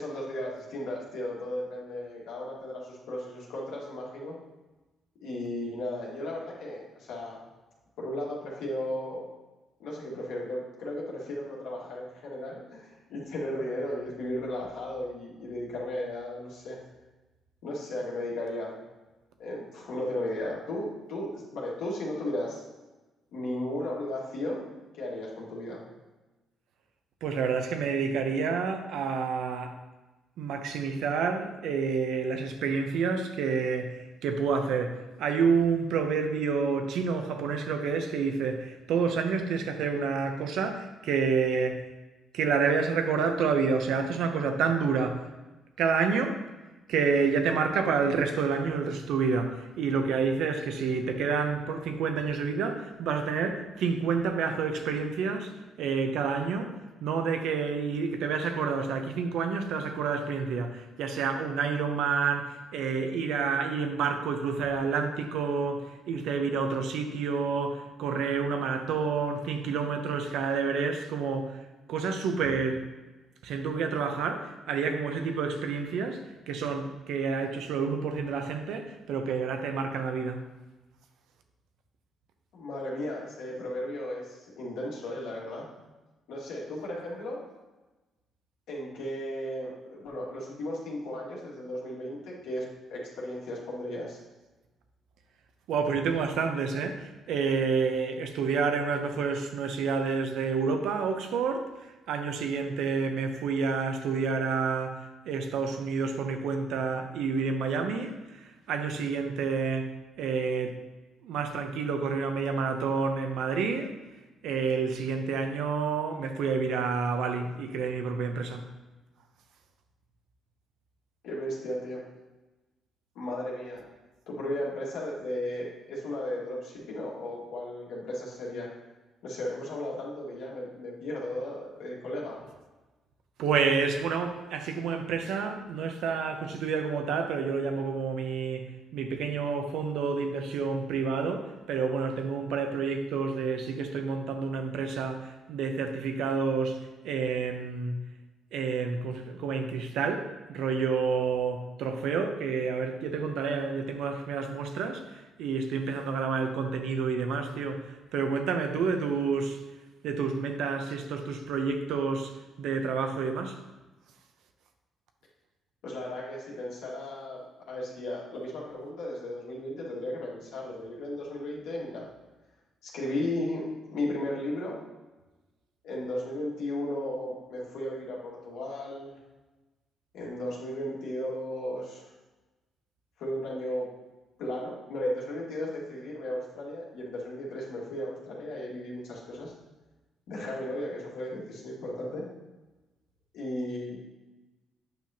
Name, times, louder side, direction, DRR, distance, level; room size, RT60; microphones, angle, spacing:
voice 1, 0.0-4.4 5.2-7.4 8.0-9.3 9.8-16.8 17.6-18.8 19.4-22.6 23.3-25.8 82.5-85.7 86.3-87.4 88.7-94.2 121.2-122.0 123.2-123.8 124.3-128.7 129.2-132.4 165.8-172.1 172.8-174.8 175.8-179.1 180.1-182.1 183.2-183.9 184.4-189.5 190.3-192.3 193.3-194.0, left 1 dB, 85° left, -4 dB, 2.0 m, -35 dB
voice 2, 27.2-29.8 30.4-41.8 42.3-45.3 45.8-46.4 46.9-56.8 57.0-71.6 71.9-72.9 73.4-76.2 76.5-80.4 95.7-105.0 105.3-108.1 108.4-109.9 110.2-110.8 111.2-114.0 114.4-118.6 133.4-138.6 138.9-146.8 147.0-148.0 148.5-159.6 160.0-162.3 162.6-163.6, right 5 dB, 85° right, 6 dB, 0.8 m, -29 dB
8.8 x 5.7 x 2.9 m, 1.1 s
cardioid pair, 90°, 0 cm